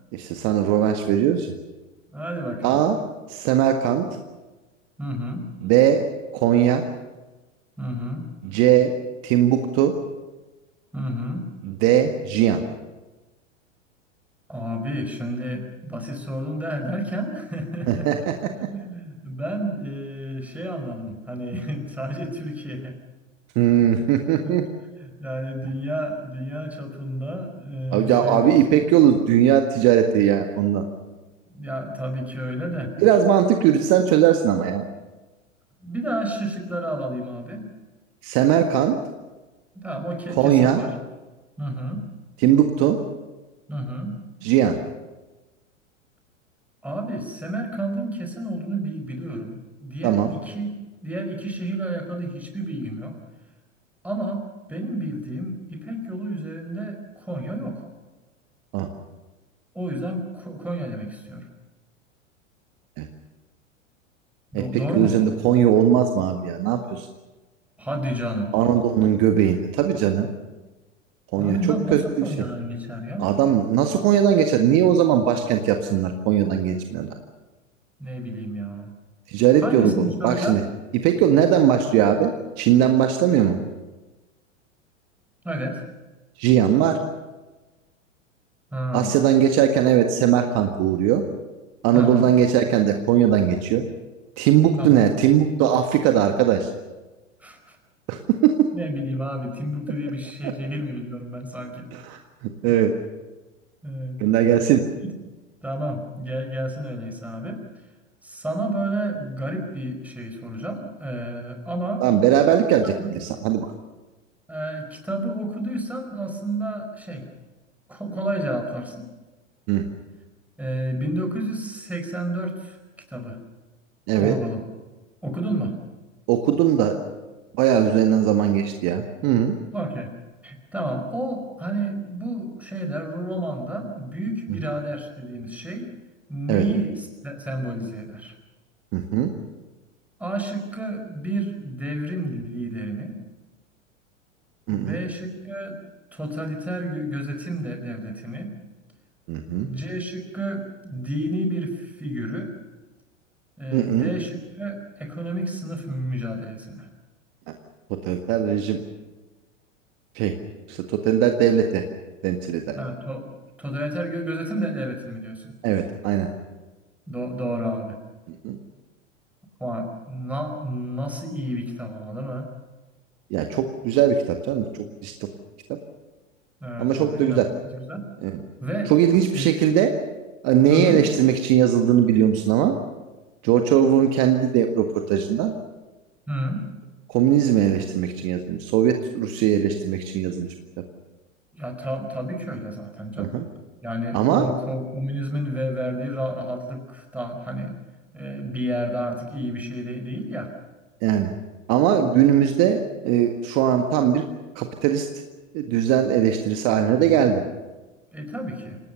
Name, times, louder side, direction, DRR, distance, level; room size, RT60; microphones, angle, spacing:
voice 1, 0.1-1.5 2.6-3.0 3.3-4.1 5.6-6.0 6.3-6.8 8.4-8.9 9.2-9.9 11.6-12.6 17.9-18.4 23.5-24.6 27.9-30.8 33.0-34.8 38.2-39.0 40.3-40.8 42.4-43.0 44.4-44.8 50.0-50.3 58.7-58.9 63.0-63.1 64.5-64.6 64.9-67.1 68.5-70.3 71.3-72.3 73.2-77.2 79.3-80.6 81.0-83.6 86.4-87.0 88.9-91.2 91.8-93.8 94.4-96.7 98.1-98.7 100.4-100.5 101.9-102.9 104.2-104.8 112.0-113.7 119.7-119.8 124.1-124.4 126.3-127.0 127.5-129.5 136.5-136.6 138.9-139.3 144.7-145.0 149.3-149.7 153.7-154.1 158.0-158.8 160.1-160.3 160.7-161.8 162.2-162.7 165.6-166.3 168.4-168.6 173.3-174.6 175.0-175.1 176.8-177.5 178.2-178.4 178.9-179.9 180.4-182.7 183.4-185.5 187.1-190.5 193.2-193.5 194.1-194.5 201.0-201.3 201.7-204.2 204.5-205.1 205.5-207.4, right 10 dB, 40° right, 5 dB, 1.8 m, -19 dB
voice 2, 2.1-2.8 5.0-5.4 7.8-8.3 10.9-11.4 14.5-18.1 18.5-22.9 23.9-24.6 24.9-28.8 31.5-32.9 35.8-37.7 39.7-40.9 41.6-42.0 43.7-44.2 46.8-50.7 51.0-53.2 54.0-57.8 59.7-61.5 64.5-65.1 67.8-68.5 71.3-73.3 78.0-78.9 79.6-80.6 85.4-85.8 88.7-89.1 91.9-92.3 94.8-95.1 97.4-97.8 98.7-101.9 103.8-104.2 105.0-105.1 105.6-107.6 108.2-112.0 112.8-113.1 114.5-117.3 117.9-119.1 120.6-122.8 123.1-123.4 124.2-124.6 125.2-125.7 129.7-130.1 130.4-135.9 136.3-138.3 140.2-143.2 144.7-145.8 146.1-148.5 149.6-152.5 153.6-156.9 162.7-163.3 163.6-165.5 167.1-168.0 169.6-172.5 176.6-177.4 177.7-178.1 178.6-178.9 179.3-179.5 180.7-181.1 186.3-186.6 191.5-193.4 193.8-197.7 198.1-200.5 202.0-202.4 208.1-208.8, right 1 dB, 5° right, 3 dB, 4.9 m, -30 dB
27.5 x 18.5 x 7.0 m, 1.2 s
figure-of-eight pair, 95°, 39 cm